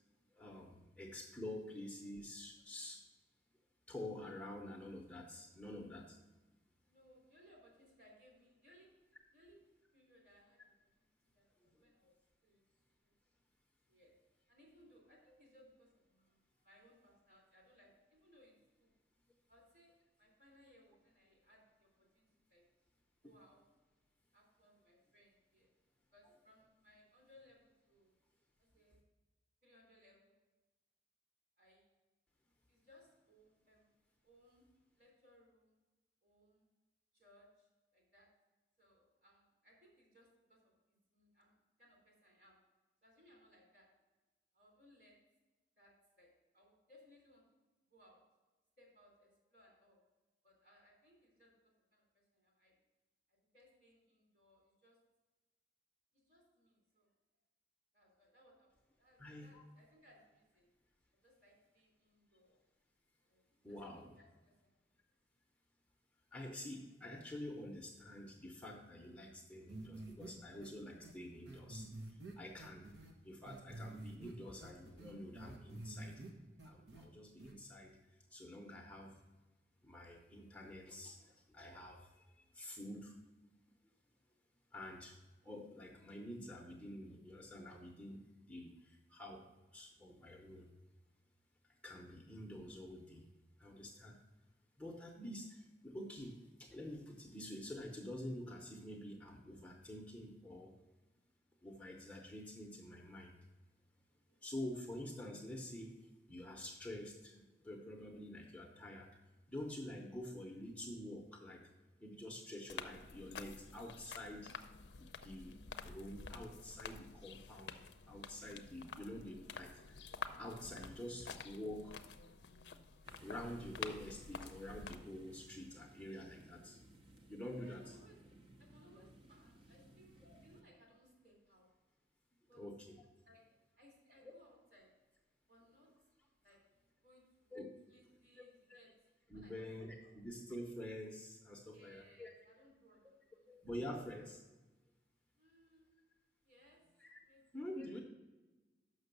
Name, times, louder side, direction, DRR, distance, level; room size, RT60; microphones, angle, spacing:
voice 1, 0.3-3.0 3.9-6.2 23.2-23.3 59.2-59.6 63.6-64.1 66.3-71.9 72.4-72.9 73.2-76.2 76.6-78.0 78.3-79.2 79.8-82.3 82.5-83.2 84.7-85.2 85.4-89.5 89.7-90.7 91.8-93.2 93.6-94.2 94.8-100.7 101.6-103.3 104.4-105.9 106.3-109.1 109.5-111.6 112.0-114.5 115.0-117.8 118.1-120.0 120.4-122.0 123.2-126.8 127.3-127.8 128.9-129.1 132.5-133.0 137.5-137.7 138.4-138.5 138.7-138.8 139.3-142.3 143.5-144.4 147.0-147.1 147.5-148.0, left 1 dB, 5° left, 0 dB, 0.8 m, -48 dB
voice 2, 6.8-11.1 11.3-12.7 13.0-13.1 13.9-18.9 19.5-22.6 23.2-23.7 24.3-25.7 26.1-28.2 28.6-29.0 29.6-30.4 31.6-32.0 32.7-34.0 34.2-35.8 36.2-36.6 37.1-38.4 38.8-42.7 43.0-44.0 44.5-45.4 45.8-47.5 47.9-48.3 48.8-50.1 50.4-51.6 51.9-52.8 53.3-55.0 56.1-57.1 57.9-60.7 61.2-62.6 63.2-63.8 64.1-64.7 104.3-104.4 127.6-128.2 128.6-131.8 132.5-132.7 133.2-135.0 135.5-136.1 136.4-136.7 137.0-137.6 137.9-139.1 139.3-140.2 141.7-143.7 145.3-146.0 146.4-147.0 147.2-148.0, equal, 60° right, -2 dB, 3.1 m, -67 dB
sound 1, 69.7-70.3 70.6-70.7 71.0-71.1 71.5-73.1 73.4-74.3 74.6-76.3 76.6-77.1 77.4-77.5, right 2 dB, 85° right, 1.2 m, -49 dB
sound 2, 112.7-125.0, left 5 dB, 75° left, 0.5 m, -50 dB
sound 3, 123.0-130.6, right 1 dB, 30° right, 0.6 m, -61 dB
6.3 x 6.0 x 6.6 m, 1.1 s
head